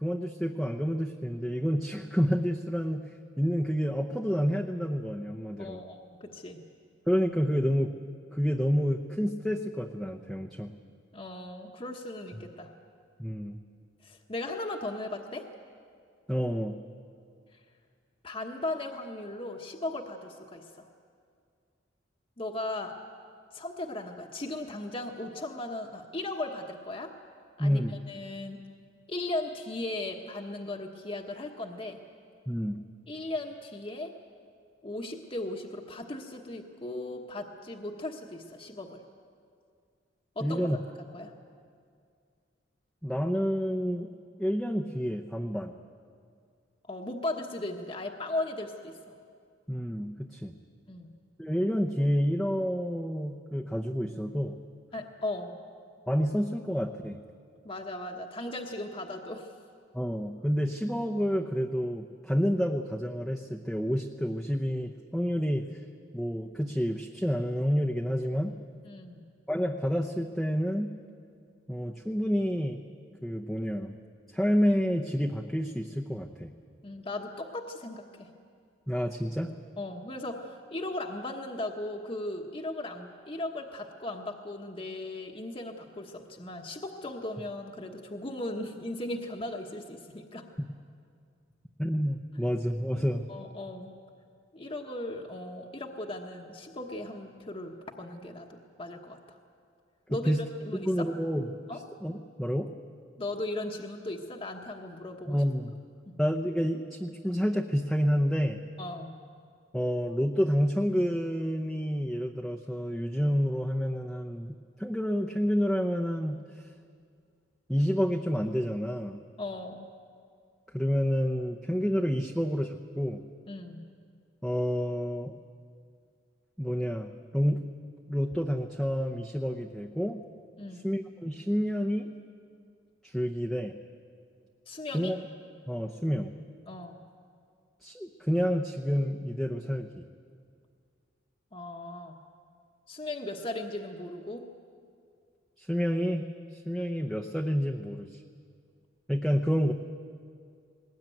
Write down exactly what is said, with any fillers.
그만둘 수도 있고 안 그만둘 수도 있는데 이건 지금 그만둘 수란 있는 그게 아파도 난 해야 된다는 거 아니야 한마디로. 어, 그치. 그러니까 그게 너무 그게 너무 큰 스트레스일 것 같아 나한테 엄청. 어, 그럴 수는 있겠다. 음. 내가 하나만 더 해봤대? 어. 반반의 확률로 십억을 받을 수가 있어. 너가 선택을 하는 거야. 지금 당장 오천만 원, 일억을 받을 거야? 아니면은 음. 일 년 뒤에 받는 거를 기약을 할 건데 음. 일 년 뒤에 오십 대 오십으로 받을 수도 있고 받지 못할 수도 있어. 십억을. 어떤 걸 선택할 거야? 나는 일 년 뒤에 반반. 어, 못 받을 수도 있는데 아예 빵원이 될 수도 있어. 음, 그치. 음. 일 년 뒤에 일억을 가지고 있어도 아, 어. 많이 썼을 것 같아. 맞아, 맞아. 당장 지금 받아도. 어, 근데 십억을 그래도 받는다고 가정을 했을 때 오십 대 오십이 확률이 뭐 그치 쉽진 않은 확률이긴 하지만 음. 만약 받았을 때는 어, 충분히 그 뭐냐 삶의 질이 바뀔 수 있을 것 같아. 음, 나도 똑같이 생각해. 아 진짜? 어, 그래서 일억을 안 받는다고 그 일억을 안 일억을 받고 안 받고는 내 인생을 바꿀 수 없지만 십억 정도면 그래도 조금은 인생의 변화가 있을 수 있으니까. 맞아, 맞아. 어, 어. 일억을 어, 일억보다는 십억에 한 표를 거는 게 나도 맞을 것 같아. 그 너도 이런 질문 있어? 어? 어? 뭐라고? 너도 이런 질문 또 있어? 나한테 한번 물어보고 싶어. 어, 나 이게 지금 좀 살짝 비슷하긴 한데. 어. 어, 로또 당첨금이 예를 들어서 요즘으로 하면은 한 평균, 평균으로 하면은 이십억이 좀 안 되잖아. 어. 그러면은 평균으로 이십억으로 잡고, 음. 어, 뭐냐, 로또 당첨 이십억이 되고, 음. 수명 십 년이 줄기래. 수명이? 그냥, 어, 수명. 그냥 지금 이대로 살기. 아, 수명이 몇 살인지는 모르고? 수명이, 수명이 몇 살인지는 모르지. 그러니까 그건 뭐,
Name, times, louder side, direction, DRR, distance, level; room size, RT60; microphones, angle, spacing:
voice 1, 0.0-3.1 3.4-5.8 7.1-7.9 8.3-10.7 13.2-13.6 16.3-16.7 27.6-27.9 32.5-32.8 40.4-40.8 43.0-44.1 44.4-45.7 49.7-50.5 51.4-54.6 56.1-57.2 59.9-65.7 66.1-68.5 69.5-70.9 71.7-72.8 73.2-73.9 74.3-76.5 78.9-79.5 91.8-93.2 100.3-100.4 100.7-101.5 102.0-102.1 102.4-102.7 105.3-105.7 106.2-108.6 109.7-116.4 117.7-119.2 120.7-123.2 124.4-125.4 126.6-127.6 128.1-130.2 130.8-132.1 133.0-133.7 134.9-135.2 135.7-136.3 137.8-140.0 145.6-146.2 146.5-148.2 149.1-149.7, equal, ahead, 1 dB, 0.7 m, -29 dB
voice 2, 5.6-6.6 11.1-12.7 14.0-15.5 18.2-20.9 22.4-22.9 23.5-27.1 27.6-28.6 29.1-32.0 33.1-34.1 34.8-39.0 40.3-40.8 41.1-41.3 46.8-49.0 50.9-51.1 54.9-55.6 57.6-59.5 68.8-69.3 76.8-78.3 79.8-90.5 93.3-93.9 94.5-99.2 100.1-100.3 100.6-101.1 101.7-101.8 103.2-105.4 106.1-106.2 108.8-109.2 119.4-119.9 123.5-123.8 130.6-130.9 134.7-135.1 136.7-137.0 141.5-142.2 142.9-144.4, left 2 dB, 30° left, 1 dB, 1.1 m, -37 dB
20.0 x 19.5 x 9.2 m, 2.2 s
head